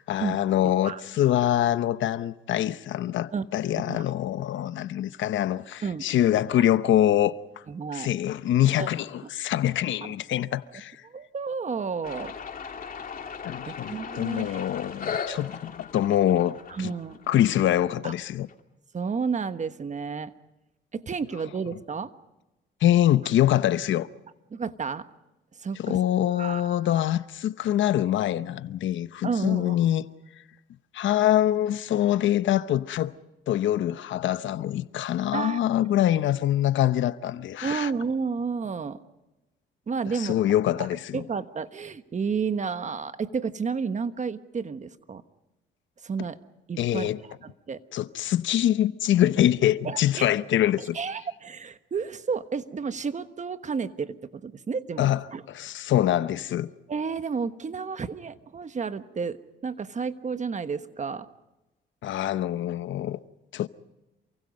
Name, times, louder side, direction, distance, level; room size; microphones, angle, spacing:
voice 1, 0.1-7.6 7.9-11.0 13.4-16.9 17.3-18.5 22.8-24.1 25.8-30.1 30.9-33.1 33.5-37.9 40.1-41.2 46.8-47.2 47.9-51.0 55.0-56.7 62.0-63.2 63.5-63.7, left 12 dB, 70° left, 0.9 m, -24 dB
voice 2, 7.7-8.1 8.8-8.9 10.0-10.1 11.0-12.4 13.7-14.6 16.7-17.2 18.0-18.1 18.9-20.3 20.9-22.1 24.5-25.0 25.6-26.0 26.4-26.8 29.2-29.8 35.3-35.6 37.6-39.0 39.9-40.9 41.1-45.2 46.0-46.4 46.7-47.1 47.4-47.8 49.8-50.3 50.8-55.0 55.3-55.4 56.9-61.3, right 5 dB, 40° right, 1.3 m, -31 dB
sound 1, 12.0-18.5, left 6 dB, 45° left, 2.6 m, -38 dB
28.0 x 24.0 x 5.4 m
cardioid pair, 90°, 20 cm